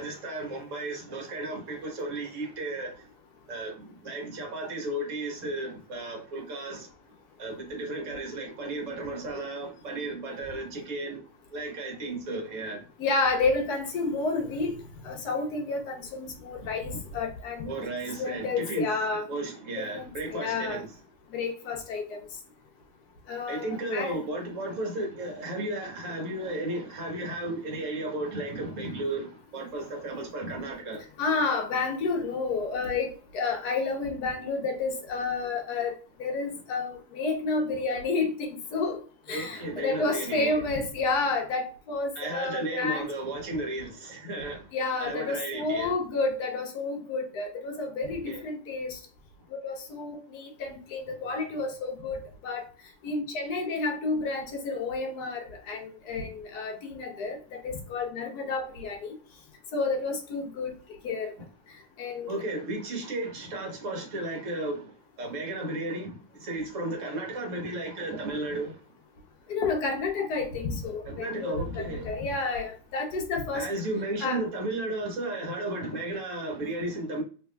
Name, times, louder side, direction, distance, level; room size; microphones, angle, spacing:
voice 1, 0.0-3.1 3.5-6.9 7.4-11.2 11.5-12.8 16.9-17.0 17.6-18.9 19.2-21.0 23.5-31.0 39.3-40.6 42.1-44.7 45.0-45.9 48.3-48.4 62.3-68.8 71.1-72.1 73.5-77.2, right 2 dB, 50° right, 1.1 m, -34 dB
voice 2, 13.0-14.8 15.0-17.7 18.2-19.2 19.8-20.8 21.3-22.3 23.3-24.2 31.2-35.9 36.2-39.0 39.3-43.0 44.7-49.0 49.5-52.6 53.0-57.4 57.6-59.1 59.7-60.7 61.0-61.3 62.0-62.4 69.5-73.7 74.2-74.4, left 3 dB, 60° left, 1.1 m, -30 dB
3.4 x 3.3 x 2.2 m
omnidirectional pair, 2.2 m